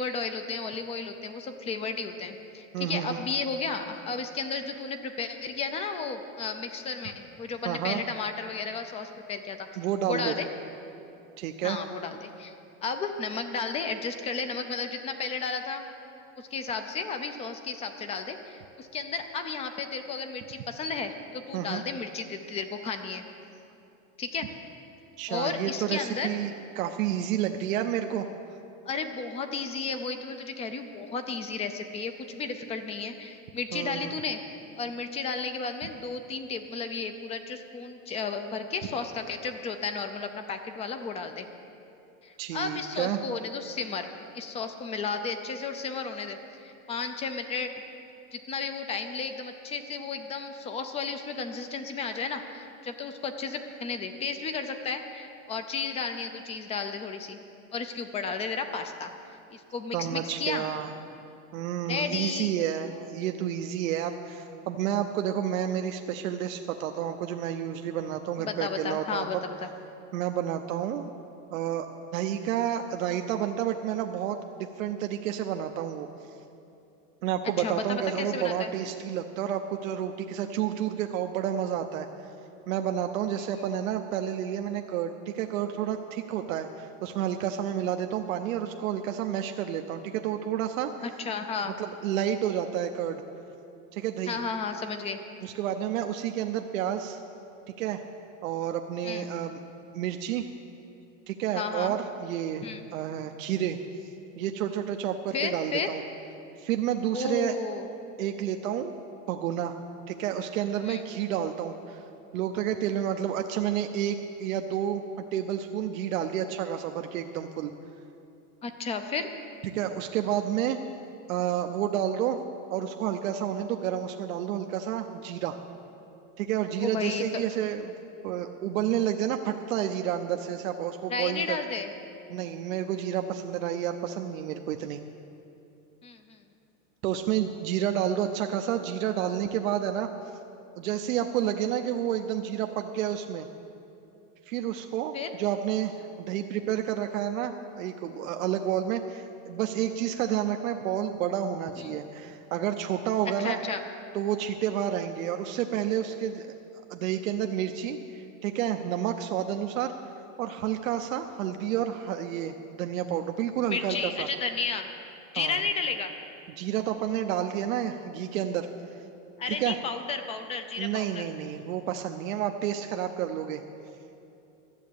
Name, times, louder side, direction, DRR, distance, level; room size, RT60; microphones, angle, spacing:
voice 1, 0.0-9.7 10.1-10.5 11.6-12.6 12.8-15.9 16.4-23.2 24.2-24.5 25.3-26.3 28.9-34.4 34.8-41.5 42.2-47.7 48.3-57.4 57.7-60.6 61.9-62.5 68.4-69.7 77.6-78.7 91.0-91.7 94.3-95.2 99.0-99.3 101.6-101.9 102.6-102.9 105.3-105.9 107.1-107.9 110.8-111.0 118.6-119.3 126.8-127.4 131.1-131.9 136.0-136.4 145.1-145.4 151.8-152.0 153.4-153.8 163.7-166.1 169.4-171.2, left 4 dB, 15° left, 8 dB, 0.4 m, -33 dB
voice 2, 2.7-3.2 7.6-8.0 9.7-10.3 11.4-11.8 21.5-21.8 25.2-28.3 33.7-34.1 42.4-43.2 59.9-60.9 61.5-69.4 70.1-71.1 71.5-71.9 72.1-76.1 77.2-82.1 82.7-90.9 91.8-93.2 93.9-94.4 95.4-97.2 97.8-98.0 98.4-99.6 99.9-100.5 101.3-102.6 102.9-103.8 104.4-106.0 106.6-107.5 108.2-108.9 109.3-109.7 110.1-112.0 112.3-115.0 115.3-117.7 119.6-120.8 121.3-122.4 122.7-125.6 126.4-127.9 128.2-131.6 132.3-135.0 137.0-140.1 140.8-143.5 144.5-153.6 154.1-156.5 156.9-159.9 160.4-164.3 165.4-165.6 166.6-169.0 169.5-169.8 170.8-173.6, right 10 dB, 85° right, 5 dB, 0.7 m, -30 dB
12.5 x 7.1 x 8.6 m, 2.7 s
supercardioid pair, 150°, 40 cm